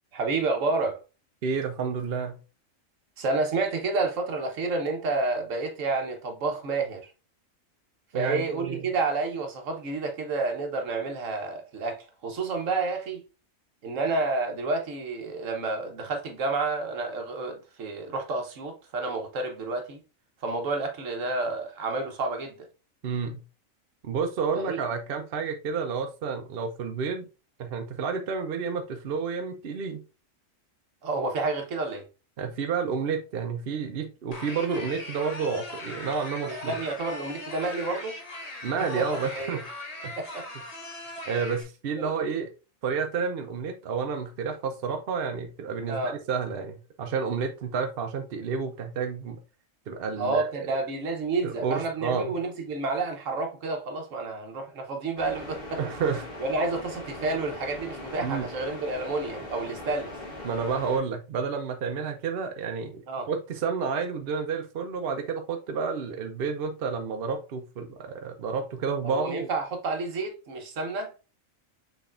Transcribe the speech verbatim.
حبيبي، اخبارك؟ خير، الحمد لله. بس انا سمعت كده الفتره الاخيره ان انت بقيت يعني طباخ ماهر. فايه، قول لي يعني كده على اي وصفات جديده كده نقدر نعملها في الاكل، خصوصا بقى يا اخي ان انا دلوقتي لما دخلت الجامعه انا في رحت اسيوط، فانا مغترب دلوقتي. فموضوع الاكل ده عمايله صعبه جدا. امم بص اقول لك فايه. على كام حاجه كده. لو اصلا لو في البيض، احنا انت في العادي بتعمل بيض يا اما بتسلقه يا اما بتقليه. اه، هو في حاجه غير كده ولا ايه؟ يعني في بقى الاومليت، يعني في دي، وفي برضه الاومليت ده برضه عط- نوعا ما مقلي، مشهور. يعتبر الاومليت ده مقلي برضه؟ مقلي اه بس. آه، بس في اللي هو ايه طريقه تانية من الاومليت، او انا مخترعها الصراحه، يعني بتبقى بالنسبه لي اه. سهله، يعني عشان الاومليت انت عارف عشان تقلبه بتحتاج تبقى ال- اه، بتبقى بي- لازم يلزق، ما احنا القرص بنعمله اه. ونمسك بالمعلقه نحركه كده وخلاص، ما انا هنروح احنا فاضيين بقى اللي وانا عايز اتصل تيفال والحاجات دي مش متاحه، احنا شغالين بالالومنيوم او الستانلس. ما انا بقى هقول لك بدل ما تعملها كده، يعني اه. حط سمنه عادي والدنيا زي الفل، وبعد كده حط بقى ال- البيض، وانت لما ضربته في ال- ضربته كده في هو بعضه. ينفع احط عليه زيت مش سمنه؟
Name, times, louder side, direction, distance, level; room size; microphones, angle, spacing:
voice 1, 0.1-1.0 3.2-7.1 8.1-13.2 13.8-20.0 20.4-22.6 24.5-24.8 31.0-32.0 36.4-38.7 38.9-39.6 40.2-40.4 42.0-42.1 45.9-46.2 50.2-55.8 56.4-60.1 63.1-63.3 69.0-71.1, right 3 dB, 70° right, 1.3 m, -30 dB
voice 2, 1.4-2.4 8.1-8.8 23.0-23.4 24.0-27.3 27.6-30.0 32.4-36.8 38.6-39.7 40.0-40.1 41.3-42.5 42.8-49.4 49.9-50.7 51.4-52.4 55.8-56.3 58.2-58.5 60.4-69.5, right 5 dB, 55° right, 0.8 m, -30 dB
sound 1, 34.3-41.6, left 2 dB, 30° left, 1.0 m, -39 dB
sound 2, 55.2-61.0, left 1 dB, 45° left, 1.4 m, -40 dB
6.1 x 3.4 x 2.5 m
omnidirectional pair, 1.4 m